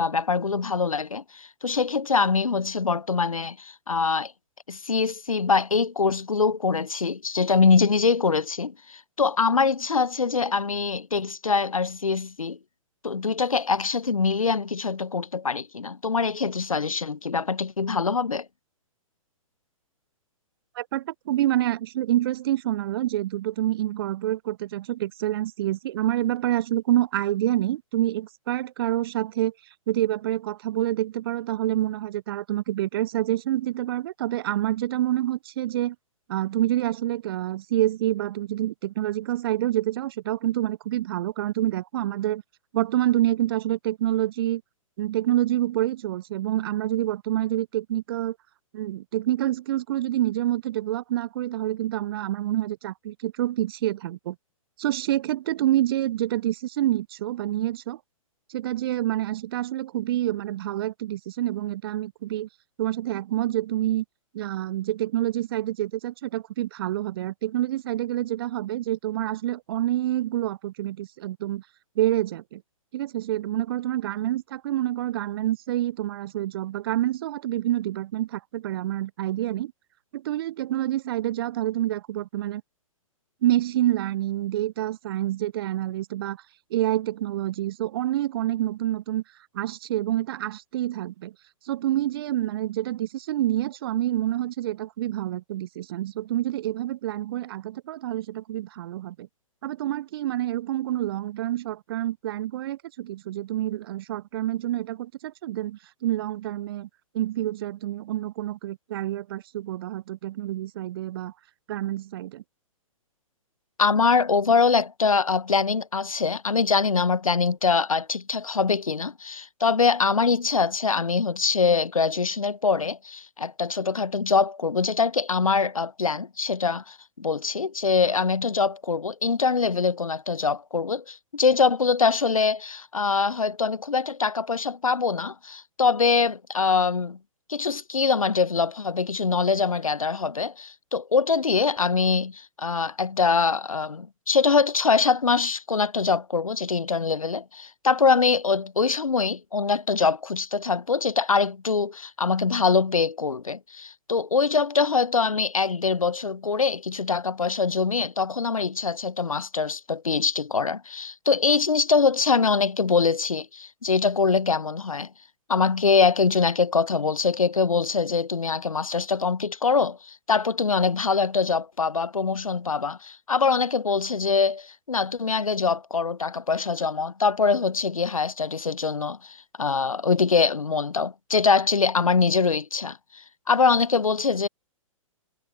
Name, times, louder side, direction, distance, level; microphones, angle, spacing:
voice 1, 0.0-4.3 4.7-12.6 13.0-18.5 113.8-137.2 137.5-165.1 165.5-184.5, left 5 dB, 80° left, 0.7 m, -23 dB
voice 2, 20.8-29.5 29.9-36.0 36.3-42.4 42.7-44.6 45.0-48.4 48.7-54.4 54.8-58.0 58.5-62.5 62.8-64.0 64.3-71.6 72.0-72.6 72.9-79.7 80.1-82.6 83.4-86.4 86.7-89.2 89.5-91.3 91.6-99.3 99.6-106.9 107.1-111.3 111.7-112.4, right 13 dB, 45° right, 0.5 m, -27 dB
figure-of-eight pair, 115°, 17 cm